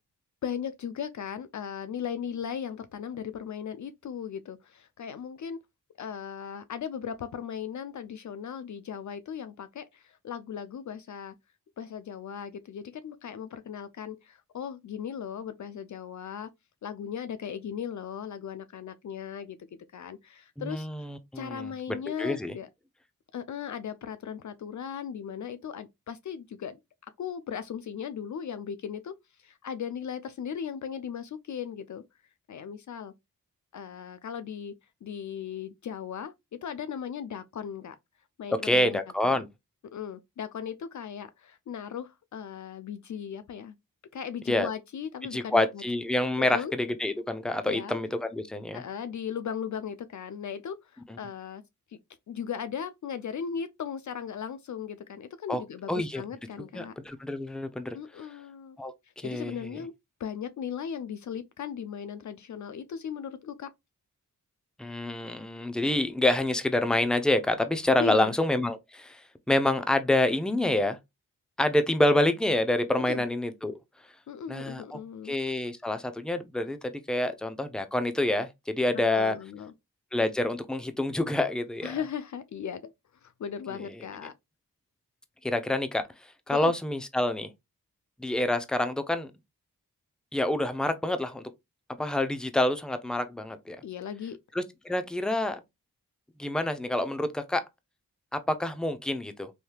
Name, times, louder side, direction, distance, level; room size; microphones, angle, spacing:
voice 1, 0.4-5.6 6.0-11.3 11.8-16.5 16.8-19.6 19.9-21.1 21.3-22.7 23.3-26.8 27.2-29.1 29.4-32.0 32.5-33.1 33.7-34.7 35.0-36.3 36.6-38.0 38.4-39.4 39.9-43.7 44.1-45.8 46.4-46.7 47.6-48.0 48.7-51.6 51.9-52.0 52.3-56.9 57.9-58.8 59.2-59.9 60.2-63.7 68.0-68.4 73.1-73.2 74.3-75.3 79.1-79.7 81.8-82.9 83.2-84.3 86.5-86.7 93.8-94.4, left 8 dB, 55° left, 0.4 m, -37 dB
voice 2, 20.6-21.7 22.1-22.5 38.6-39.5 44.5-44.7 45.3-48.8 51.1-51.2 55.5-55.6 55.9-56.2 56.7-58.0 58.8-58.9 59.2-59.8 64.8-69.2 69.5-71.0 71.6-73.8 74.5-75.0 75.3-79.3 80.1-81.9 85.4-86.0 86.5-87.5 88.2-89.3 90.3-91.4 92.0-93.8 94.5-95.6 96.4-97.6 98.3-99.5, left 1 dB, ahead, 0.6 m, -27 dB
3.3 x 2.7 x 2.2 m
cardioid pair, 40°, 36 cm